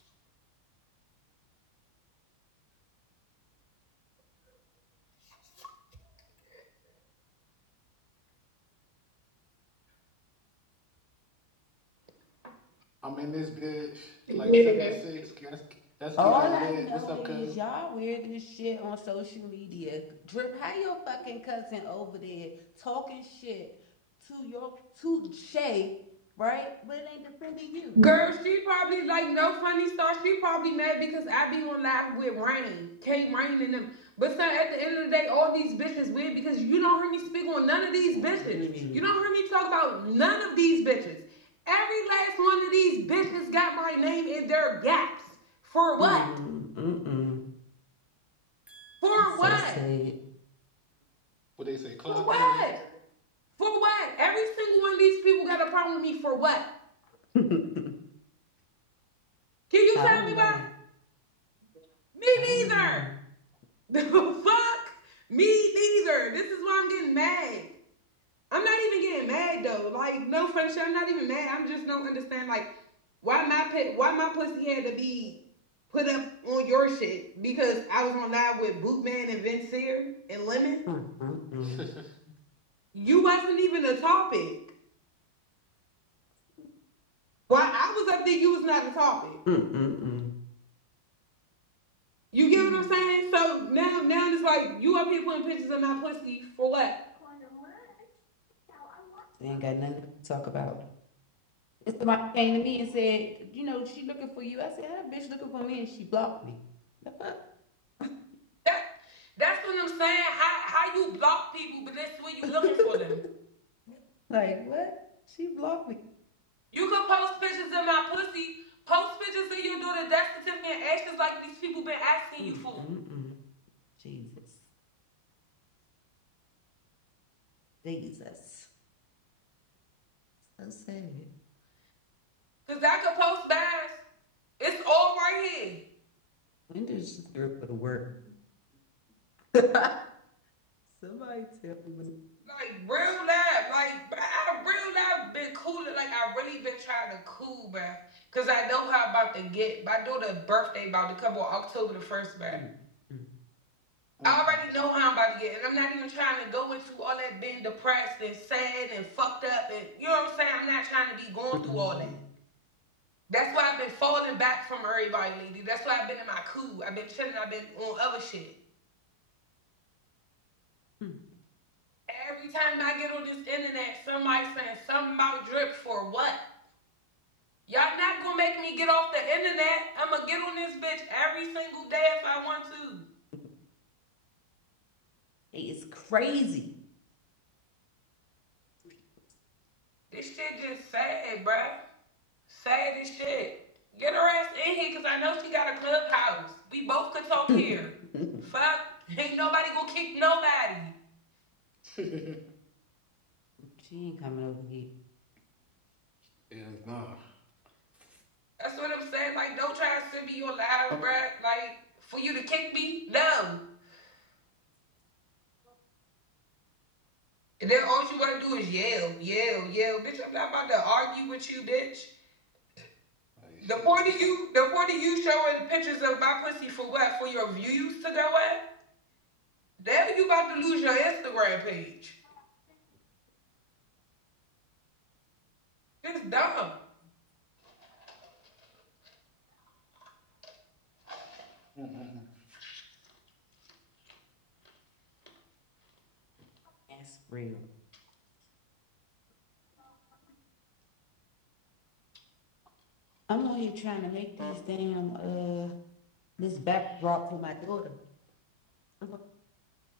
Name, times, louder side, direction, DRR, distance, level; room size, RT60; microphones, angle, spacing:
voice 1, 13.0-15.6 16.0-17.6 48.7-49.2 51.6-52.7 75.2-75.3 81.6-82.2 100.8-100.9 102.6-102.8 138.3-138.4 154.2-154.6 183.3-183.4 201.8-202.4 206.5-207.3 208.0-208.2 215.6-215.8 223.4-223.9 241.8-242.6, left 2 dB, ahead, 0 dB, 2.5 m, -39 dB
voice 2, 14.3-14.9 27.9-33.9 34.2-38.6 38.9-41.2 41.7-45.1 45.7-46.3 49.0-49.8 52.1-52.8 53.6-56.6 59.7-60.6 62.1-63.0 63.9-64.8 65.1-67.7 68.5-72.6 73.2-75.4 75.9-80.8 82.9-84.6 87.5-89.4 92.3-96.9 108.6-112.6 116.7-118.5 118.9-122.8 132.7-133.9 134.6-135.8 142.5-148.0 148.3-152.6 154.2-162.1 163.3-168.5 172.1-176.4 177.7-183.0 190.1-191.8 192.5-193.5 194.0-197.8 198.5-198.8 199.1-200.9 208.6-211.7 212.1-213.6 213.9-214.1 217.6-222.1 222.8-222.9 223.6-228.6 229.8-232.1 236.0-236.7 238.1-238.2 241.1-241.5 242.5-242.8 254.4-254.5, right 1 dB, 55° right, 4 dB, 0.4 m, -27 dB
voice 3, 16.2-22.5 22.8-23.7 24.3-26.0 26.4-28.0 38.1-39.0 46.0-47.5 49.2-50.1 57.3-57.9 60.0-60.6 62.4-63.1 80.9-81.8 89.5-90.3 92.6-92.9 97.3-97.9 98.7-100.0 100.3-100.8 102.0-106.6 107.2-107.3 108.0-108.1 112.4-113.2 113.9-114.0 114.3-114.9 115.3-116.0 122.4-123.4 124.0-124.3 127.8-128.7 130.6-131.3 136.7-138.0 139.5-139.9 141.0-142.1 152.5-152.7 153.1-153.2 161.6-162.2 171.0-171.2 185.5-186.7 197.5-197.6 198.1-198.4 203.9-204.8 246.9-247.1 247.3-247.6 249.8-249.9 253.3-255.8 256.4-258.0 259.0-259.2, left 5 dB, 70° left, 6 dB, 2.1 m, -32 dB
21.0 x 8.3 x 4.4 m, 0.68 s
omnidirectional pair, 2.2 m